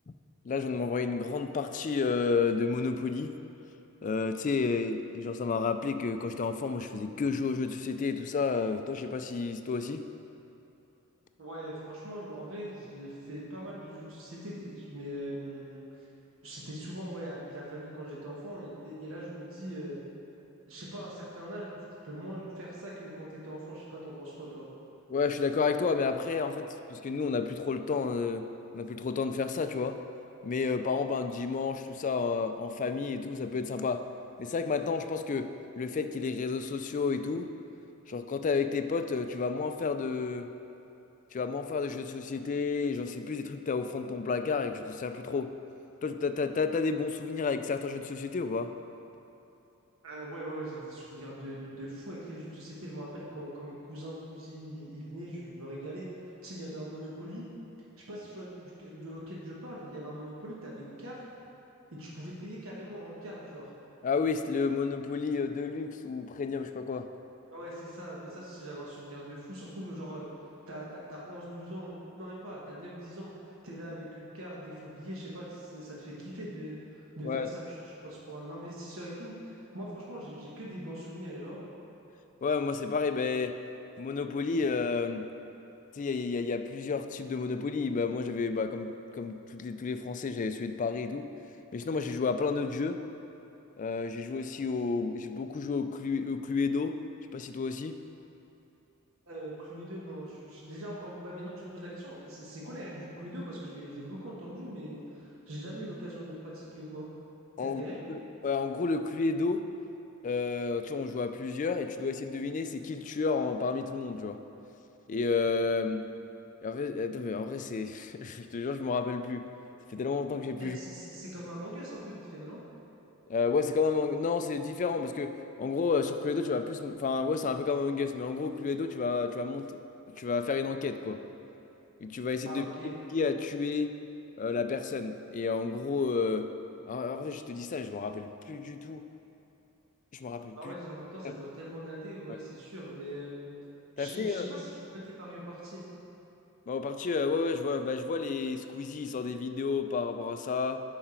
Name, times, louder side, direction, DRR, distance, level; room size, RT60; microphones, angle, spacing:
voice 1, 0.4-3.4 4.0-10.0 25.1-28.5 28.7-30.0 30.4-34.1 34.4-37.5 38.1-40.5 41.3-45.5 46.0-48.7 64.0-67.1 77.2-77.5 82.4-83.6 84.0-85.3 85.9-91.3 91.7-93.0 93.8-97.0 97.3-98.0 107.6-107.8 108.1-109.6 110.2-114.4 115.1-116.1 116.6-119.5 119.9-120.8 123.3-129.8 130.1-131.2 132.0-134.0 134.4-136.5 136.9-139.1 140.1-140.7 144.0-144.5 146.7-150.8, left 4 dB, 35° left, 8 dB, 0.3 m, -31 dB
voice 2, 11.4-15.8 16.4-20.0 20.7-21.8 22.0-24.7 50.0-56.1 56.4-57.5 58.1-61.2 61.9-63.7 67.5-70.3 70.7-73.3 73.6-79.3 79.7-81.6 99.3-107.1 107.6-108.1 120.6-122.6 132.4-133.0 140.6-143.5 144.0-145.8, equal, 70° right, -5 dB, 1.2 m, -42 dB
8.7 x 5.7 x 4.4 m, 2.9 s
head